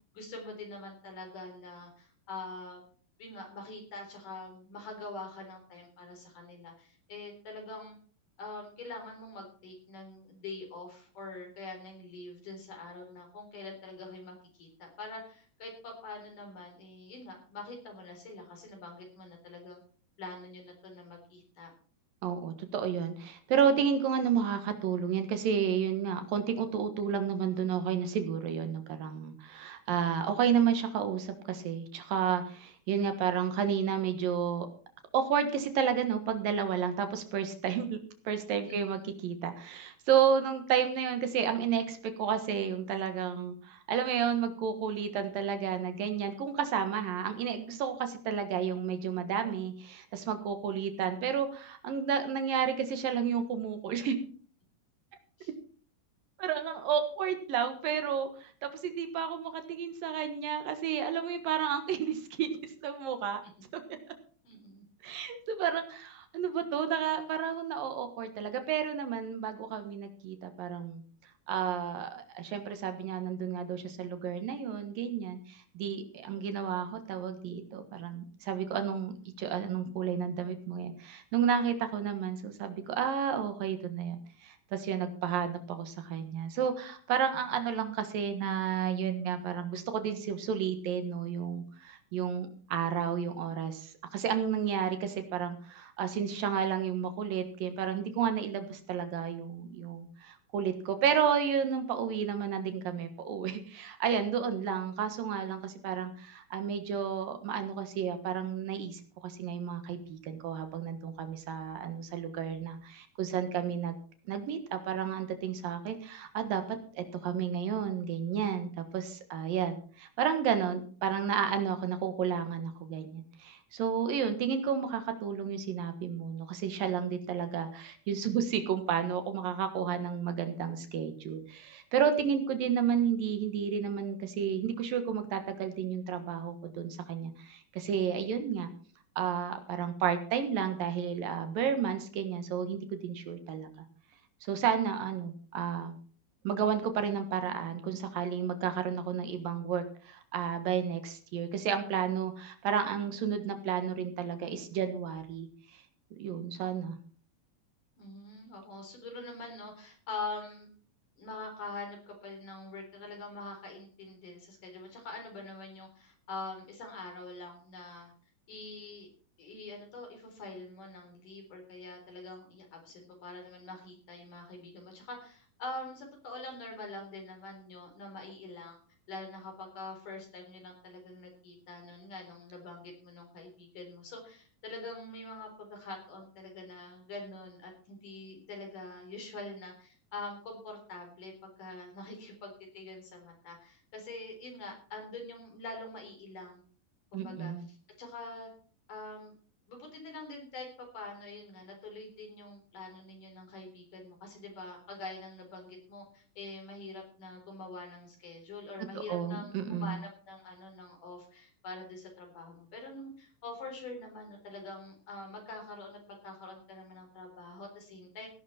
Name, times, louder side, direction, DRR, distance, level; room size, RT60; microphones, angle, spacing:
voice 1, 0.1-2.8 3.2-8.0 8.4-19.8 20.2-21.7 38.7-38.8 55.4-55.5 64.4-64.9 158.0-160.7 161.2-168.1 168.5-169.1 169.4-178.8 179.1-196.6 197.1-198.5 198.9-199.3 199.7-218.3, left 2 dB, 65° left, 3 dB, 5.5 m, -45 dB
voice 2, 22.2-34.7 35.1-38.0 38.2-54.2 56.4-63.4 63.7-63.8 65.0-71.0 71.5-114.0 114.3-138.7 139.2-143.7 144.4-146.0 146.4-155.5 156.1-157.0 197.1-197.6 209.1-209.9, right 8 dB, 75° right, 8 dB, 3.2 m, -31 dB
17.0 x 11.5 x 4.3 m, 0.43 s
omnidirectional pair, 4.1 m